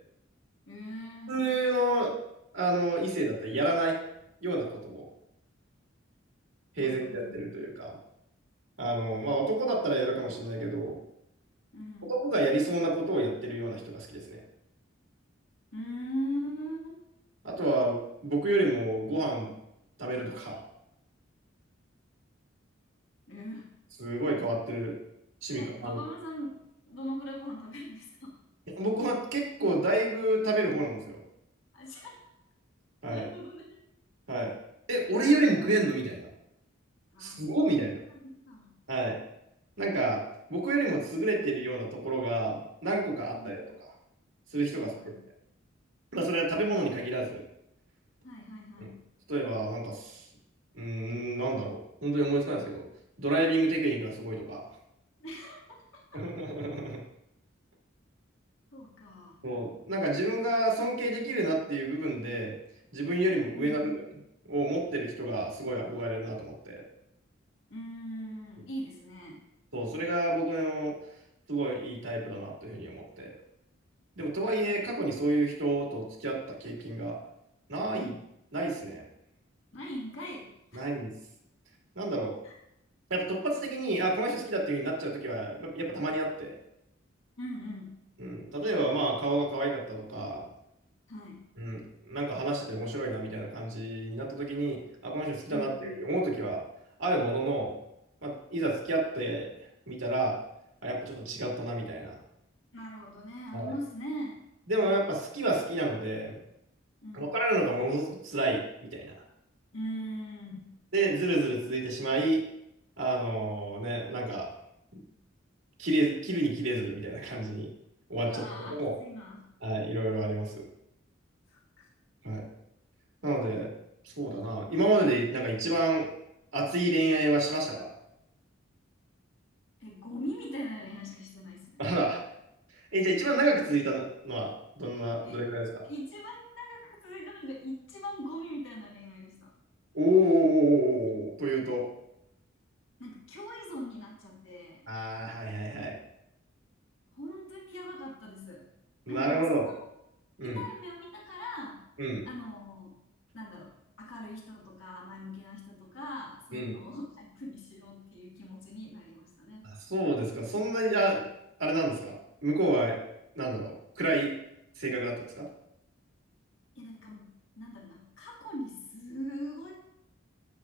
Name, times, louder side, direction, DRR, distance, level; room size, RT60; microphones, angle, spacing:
voice 1, 0.7-1.3 6.8-7.7 11.7-12.1 15.7-17.0 23.3-23.7 25.6-26.6 26.9-28.4 31.7-32.2 33.1-33.7 35.1-35.7 37.1-38.8 43.4-43.8 44.7-45.2 48.2-49.1 55.2-56.0 58.7-59.5 63.6-64.0 67.7-69.4 79.7-80.8 82.4-82.6 87.4-88.0 91.1-91.4 95.5-96.0 102.7-104.4 107.0-107.3 109.7-110.7 118.2-119.5 121.5-121.9 129.8-131.8 135.2-135.5 135.8-139.5 143.0-144.8 147.1-148.6 149.1-149.9 150.4-151.8 152.2-153.0 153.3-159.6 166.8-169.7, equal, 75° left, -3 dB, 1.7 m, -41 dB
voice 2, 1.3-2.2 2.5-4.0 4.4-5.1 6.7-8.0 8.8-11.0 12.1-14.4 17.4-19.5 20.0-20.6 24.0-24.9 25.4-26.0 28.7-31.2 33.0-33.2 34.3-34.5 34.9-36.3 37.2-38.0 38.9-39.2 39.8-40.2 40.5-43.6 44.5-44.9 46.1-47.4 48.8-48.9 49.3-50.3 50.7-52.8 53.2-54.6 56.1-57.0 59.4-62.5 62.9-63.9 64.5-66.8 69.7-70.9 71.5-73.4 74.2-77.2 77.7-78.2 78.5-79.0 80.7-81.1 82.0-82.3 83.1-86.5 88.2-90.4 91.6-96.6 97.0-97.7 98.2-99.5 99.9-100.4 100.8-102.1 103.5-103.7 104.7-106.4 107.1-109.1 110.9-112.4 113.0-114.5 114.9-115.0 115.8-117.7 118.1-118.9 119.6-120.7 122.2-122.5 123.2-123.7 124.0-126.1 126.5-127.9 131.8-132.2 132.9-135.8 139.9-141.8 144.9-146.0 149.1-149.7 150.4-150.6 152.0-152.2 156.5-156.7 159.6-161.2 161.6-162.1 162.4-163.0 163.4-164.3 164.8-165.5, right 1 dB, 75° right, -1 dB, 2.1 m, -29 dB
9.9 x 8.4 x 2.5 m, 0.81 s
head